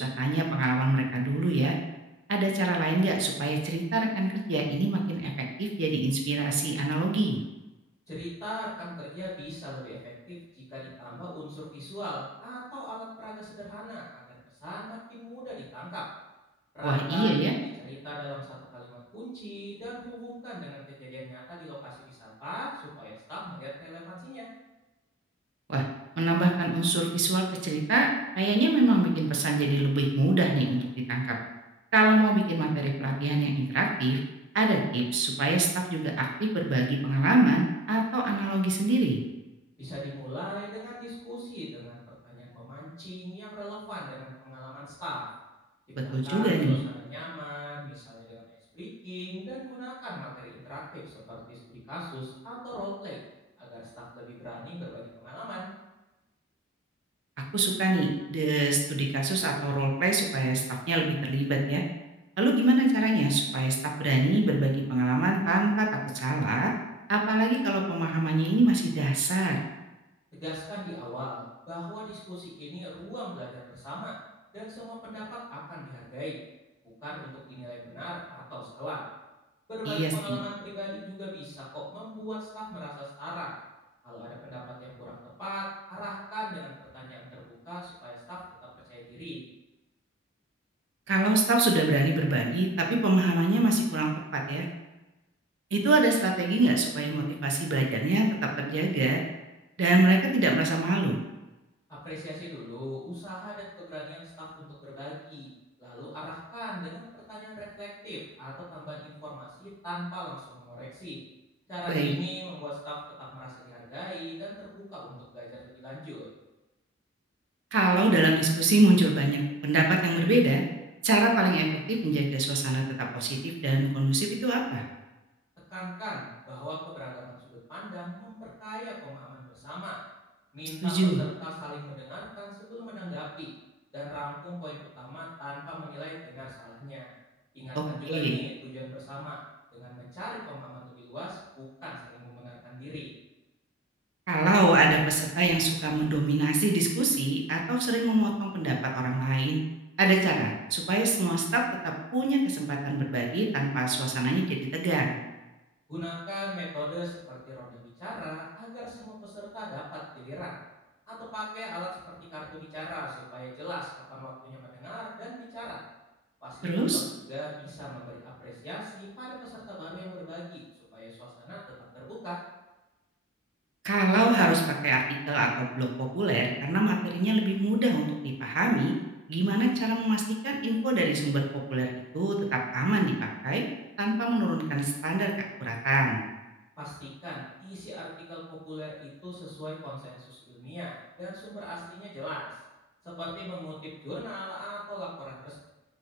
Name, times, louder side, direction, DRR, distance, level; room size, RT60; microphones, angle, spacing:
voice 1, 0.0-1.8 2.3-5.3 5.6-7.4 16.8-17.5 25.7-25.8 26.2-28.1 28.4-31.4 31.9-34.2 34.5-39.2 46.1-46.8 57.5-61.8 62.4-65.9 66.1-66.7 67.1-69.6 79.9-80.1 91.1-94.7 95.7-98.3 98.6-99.2 99.8-101.2 111.9-112.1 117.7-120.6 121.0-122.8 123.1-124.8 130.8-131.2 137.7-138.4 144.3-149.6 150.0-155.1 166.6-167.0 173.8-178.9 179.3-181.4 181.7-183.6 184.0-186.2, right 2 dB, 70° right, 2 dB, 0.5 m, -25 dB
voice 2, 8.1-16.1 16.7-24.5 39.8-45.3 46.0-53.2 53.6-55.7 70.3-74.2 74.5-76.4 77.0-79.1 79.7-83.5 84.0-88.4 88.9-89.5 101.9-105.5 105.8-111.2 111.7-116.3 125.7-130.0 130.5-133.5 133.9-137.1 137.5-139.4 139.7-143.1 155.9-160.6 161.1-165.8 166.4-170.6 170.9-171.6 171.9-172.4 186.8-192.6 193.0-195.6, equal, 15° left, -10 dB, 1.1 m, -40 dB
3.1 x 2.8 x 2.5 m, 1.0 s
head